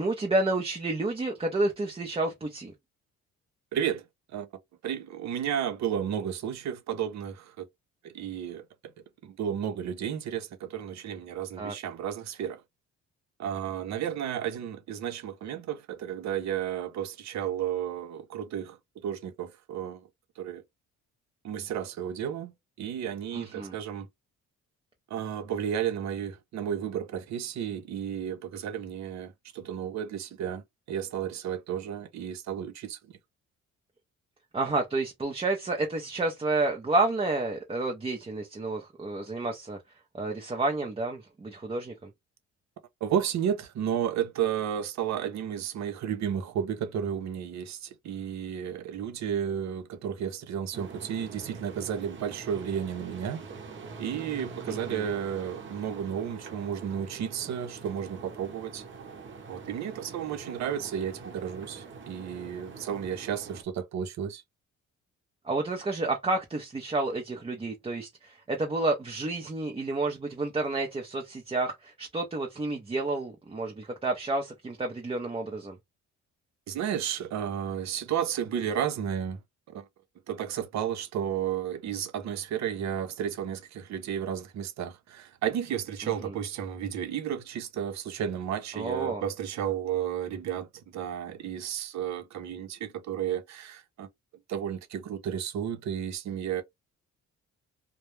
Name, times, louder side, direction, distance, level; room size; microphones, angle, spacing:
voice 1, 0.0-2.7 11.6-11.7 23.3-23.8 34.5-39.8 40.1-42.1 54.7-55.1 65.4-75.8 86.0-86.3 88.7-89.2, right 2 dB, 20° right, 0.6 m, -30 dB
voice 2, 3.7-4.0 4.3-4.5 4.8-7.7 8.0-8.6 9.2-12.6 13.4-20.0 20.4-20.6 21.4-24.1 25.1-33.0 43.0-53.4 54.0-58.8 59.5-64.4 76.7-79.4 79.7-79.8 80.3-94.1 94.5-96.6, right 9 dB, 65° right, 0.7 m, -32 dB
sound 1, 50.7-63.6, right 4 dB, 40° right, 1.0 m, -44 dB
2.2 x 2.0 x 3.1 m
cardioid pair, 90°, 30 cm